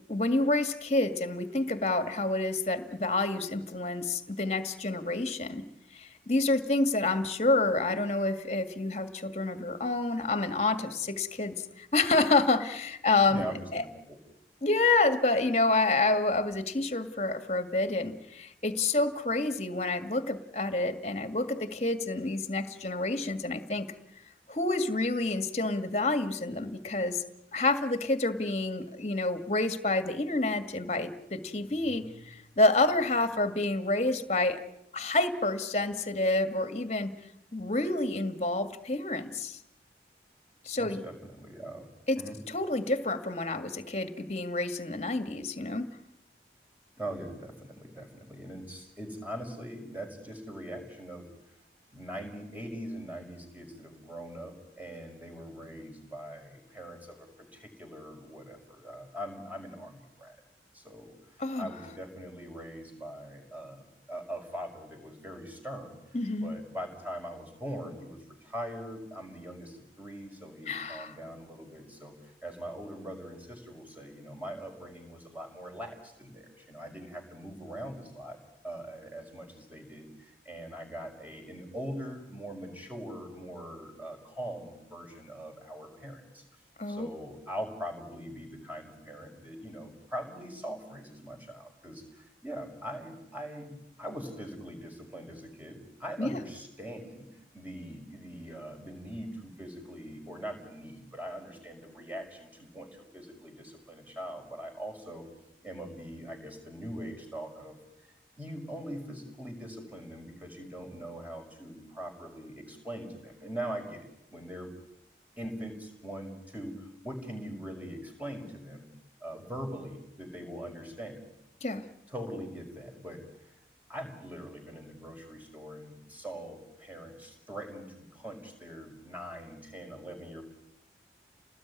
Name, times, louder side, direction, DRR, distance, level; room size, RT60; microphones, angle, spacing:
voice 1, 0.1-5.6 5.9-13.5 13.7-13.8 14.6-23.9 24.5-27.2 27.5-34.6 34.9-37.1 37.5-39.6 40.7-41.0 42.1-42.2 42.5-45.9 61.4-61.7 66.1-66.5 70.7-71.1 86.8-87.1 96.2-96.4 121.6-121.8, left 2 dB, 35° left, 9 dB, 2.0 m, -28 dB
voice 2, 13.3-14.2 40.7-41.9 42.2-42.4 47.0-51.3 51.9-60.4 60.7-65.9 66.4-78.4 78.6-86.4 86.9-97.3 97.5-105.3 105.6-107.8 108.4-114.7 115.4-118.9 119.2-121.2 122.1-123.5 123.9-130.4, equal, 10° right, 2 dB, 5.7 m, -42 dB
30.0 x 19.5 x 9.7 m, 0.86 s
head